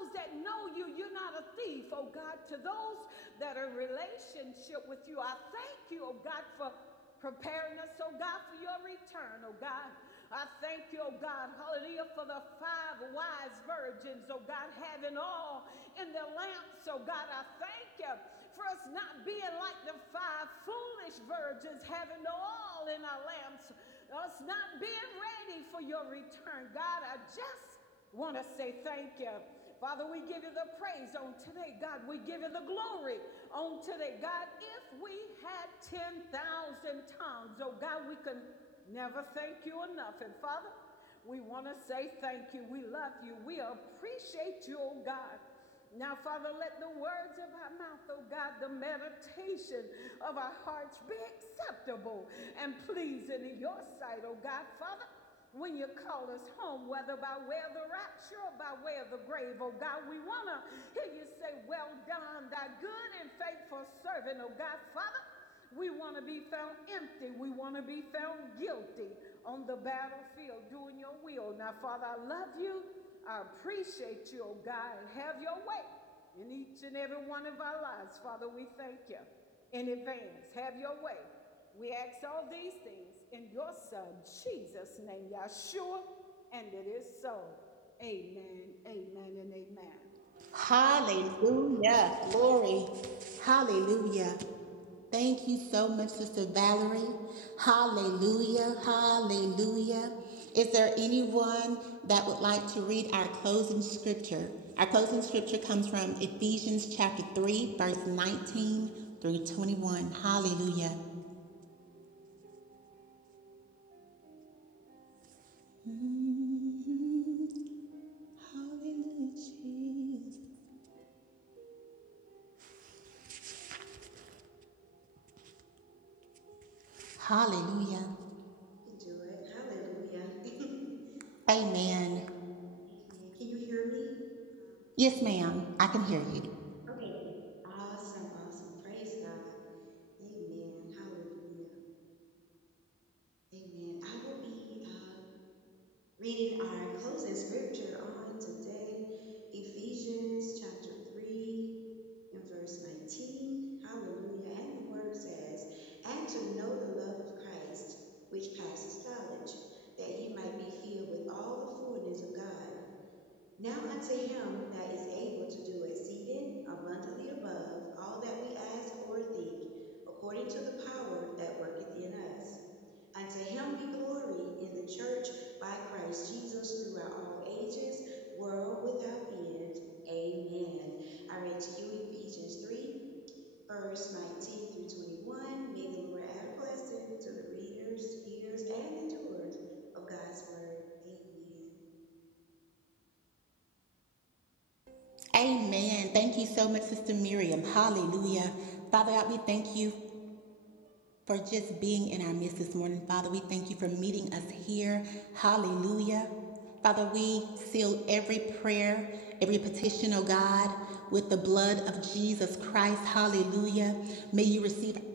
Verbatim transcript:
that know you, you're not a thief, oh God. To those that are in relationship with you, I thank you, oh God, for preparing us, oh God, for your return, oh God. I thank you, oh God, hallelujah, for the five wise virgins, oh God, having all in their lamps, oh God. I thank you for us not being like the five foolish virgins, having no oil in our lamps, us not being ready for your return. God, I just want to say thank you. Father, we give you the praise on today. God, we give you the glory on today. God, if we had ten thousand tongues, oh God, we can never thank you enough. And Father, we want to say thank you. We love you. We appreciate you, oh God. Now, Father, let the words of our mouth, oh God, the meditation of our hearts be acceptable and pleasing in your sight, oh God. Father, when you call us home, whether by way of the rapture or by way of the grave, oh God, we want to hear you say, well done, thy good and faithful servant, oh God. Father, we want to be found empty. We want to be found guilty on the battlefield doing your will. Now, Father, I love you. I appreciate you, oh God, and have your way in each and every one of our lives. Father, we thank you in advance. Have your way. We ask all these things in your Son, Jesus' name, Yeshua, and it is so. Amen, amen, and amen. Hallelujah. Glory. Hallelujah. Thank you so much, Sister Valerie. Hallelujah. Hallelujah. Is there anyone that would like to read our closing scripture? Our closing scripture comes from Ephesians chapter three, verse nineteen through twenty-one. Hallelujah. Mm-hmm. Hallelujah, Jesus. Hallelujah. Do it. Hallelujah. Amen. Can you hear me? Yes, ma'am. I can hear you. Okay. Awesome. Awesome. Praise God. Amen. Hallelujah. Amen. I will be uh, reading our closing scripture on today, Ephesians chapter three and verse nineteen. Hallelujah. And the word says, and to know the love of Christ, which passes knowledge, that ye might be filled with all the fullness of God. Now unto him that is able to do exceeding abundantly above all that we ask or think, according to the power that worketh in us. Unto him be glory in the church by Christ Jesus throughout all ages, world without end. Amen. I read to you Ephesians three, verse nineteen through twenty-one. May the Lord add a blessing to the readers, hearers, and the doers of God's word. Amen. Amen. Thank you so much, Sister Miriam. Hallelujah. Father God, we thank you for just being in our midst this morning. Father, we thank you for meeting us here. Hallelujah. Father, we seal every prayer, every petition, oh God, with the blood of Jesus Christ. Hallelujah. May you receive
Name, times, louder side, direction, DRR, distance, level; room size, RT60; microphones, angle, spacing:
voice 1, 0.0-6.8 7.2-27.6 28.1-38.5 38.9-40.7 41.0-55.1 55.5-65.2 65.5-72.8 73.2-75.9 76.3-79.3 79.7-81.3 81.7-86.1 86.5-87.6 88.0-90.1 90.4-90.5 92.2-92.5, left 2 dB, 15° left, 10 dB, 0.4 m, -44 dB
voice 2, 90.1-94.5 95.1-111.0 112.0-112.6 113.4-114.4 115.8-117.5 117.9-118.1 118.4-120.3 120.9-121.0 121.6-121.9 122.6-122.8 123.1-124.4 126.5-126.6 126.9-128.2 131.5-132.3 135.0-136.5 194.9-195.0 195.3-200.0 201.3-206.3 206.8-215.0, right 4 dB, 45° right, 11 dB, 0.4 m, -31 dB
voice 3, 128.9-131.2 132.9-134.3 134.6-135.4 136.9-137.3 137.6-139.6 140.2-141.8 143.5-145.2 146.2-151.8 152.3-158.0 158.3-162.9 163.6-169.6 170.1-172.6 173.1-179.8 180.0-183.0 183.7-189.6 189.9-191.7, right 1 dB, 80° right, 1 dB, 1.4 m, -42 dB
12.5 x 9.2 x 3.5 m, 2.4 s
head